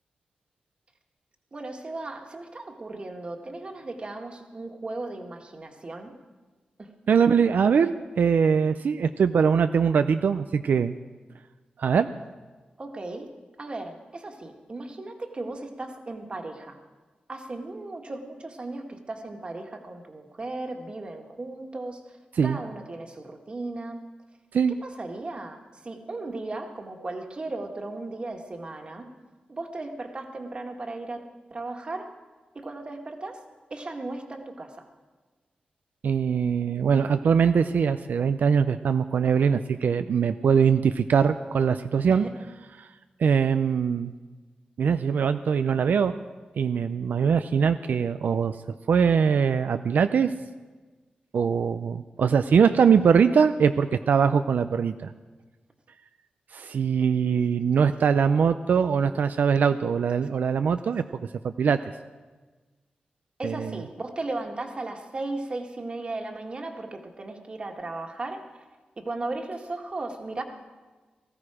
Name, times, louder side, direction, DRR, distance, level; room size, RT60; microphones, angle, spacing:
voice 1, 1.5-6.1 6.8-6.9 12.8-13.3 13.6-16.8 17.3-22.0 22.4-24.0 24.8-29.1 29.5-31.2 31.5-32.1 32.5-33.4 33.7-34.8 42.1-42.3 63.4-68.5 69.0-70.4, right 2 dB, 35° right, 4 dB, 1.7 m, -36 dB
voice 2, 7.1-10.9 11.8-12.1 22.3-22.6 24.5-24.8 36.0-42.3 42.8-42.9 43.2-44.1 44.8-46.1 46.6-48.6 48.9-50.3 51.3-55.1 56.5-61.0 61.4-61.8 63.4-63.8, right 6 dB, 85° right, 10 dB, 0.5 m, -22 dB
18.5 x 15.0 x 4.9 m, 1.3 s
wide cardioid pair, 125°, 3 cm